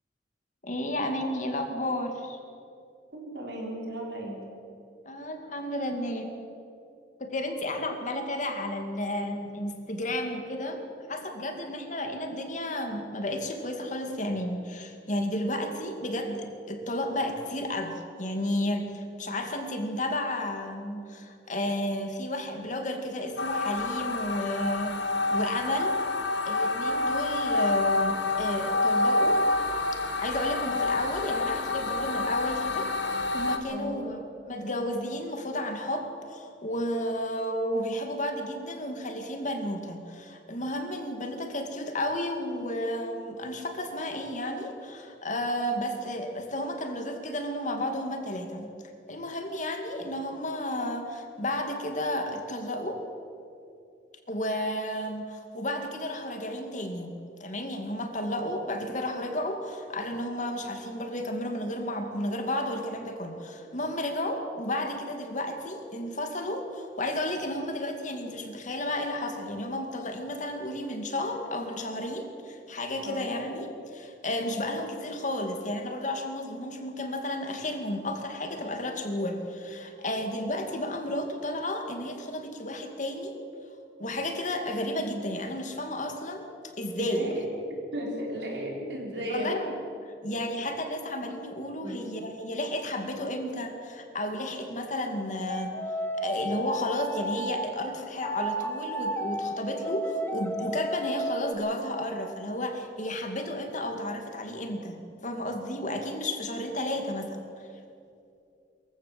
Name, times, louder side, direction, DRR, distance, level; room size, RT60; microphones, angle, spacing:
voice 1, 0.6-2.4 5.1-6.3 7.2-10.8 11.1-25.0 25.3-25.9 26.4-29.4 30.2-48.7 49.1-53.0 54.3-83.4 84.0-86.5 86.8-87.3 89.3-89.7 90.2-95.7 96.2-107.7, left 1 dB, 45° left, 4 dB, 2.4 m, -32 dB
voice 2, 3.1-4.4 33.7-34.0 73.0-73.3 87.0-89.6 91.8-92.0, equal, 75° right, 0 dB, 4.8 m, -35 dB
sound 1, 23.4-33.6, left 2 dB, 85° left, 1.7 m, -28 dB
Native American flute de-noised and de-breathed, 95.5-97.7 98.2-101.5, right 1 dB, 15° left, 1.7 m, -32 dB
23.0 x 15.0 x 7.7 m, 2.6 s
head